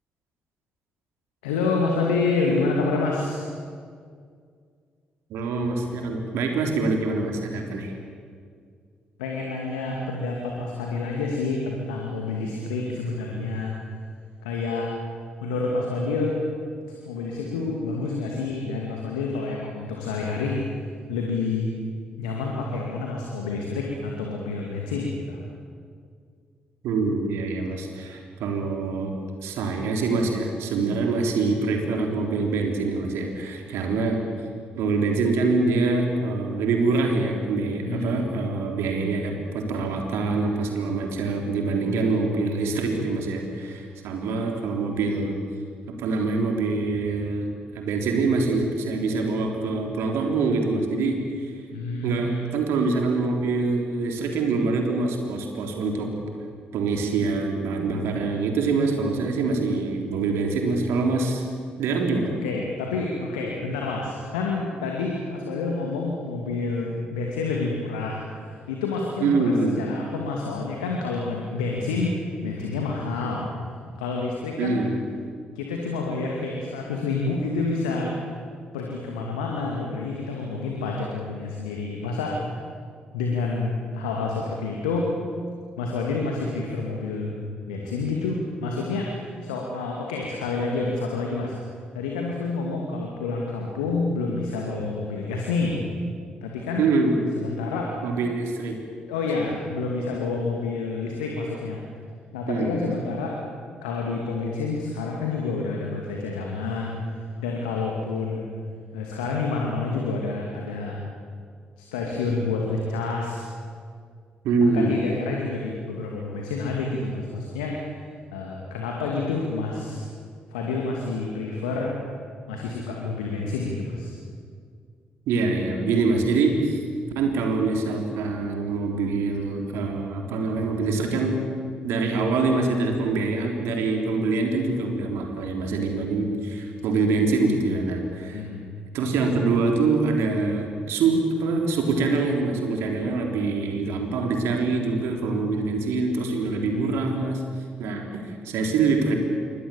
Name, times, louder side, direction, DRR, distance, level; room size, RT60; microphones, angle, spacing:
voice 1, 1.4-3.5 9.2-13.7 14.4-14.9 15.4-16.4 17.1-20.7 21.1-21.7 22.2-25.4 37.8-38.3 41.7-42.2 51.7-52.6 62.4-68.2 68.7-73.5 74.0-74.8 75.5-78.1 78.7-82.4 83.1-85.1 85.8-87.4 87.7-91.5 91.9-95.8 96.4-96.9 97.4-97.9 99.1-101.8 102.3-103.4 103.8-107.0 107.4-108.5 108.9-111.0 111.8-113.4 114.6-117.8 118.3-120.0 120.5-121.9 122.5-124.1 138.3-138.7 146.4-146.9, left 3 dB, 75° left, 0 dB, 2.5 m, -28 dB
voice 2, 5.3-7.9 26.8-29.1 29.4-34.2 34.8-45.4 46.0-47.5 47.7-51.5 52.0-56.1 56.7-61.4 61.8-62.3 69.2-69.8 74.6-75.0 96.8-97.2 98.0-98.7 102.5-102.9 114.4-115.0 125.3-126.8 127.2-131.4 131.8-138.4 138.9-147.4 147.8-149.1, right 3 dB, 65° right, 3 dB, 3.8 m, -25 dB
27.5 x 24.0 x 7.3 m, 2.1 s
figure-of-eight pair, 40°, 5 cm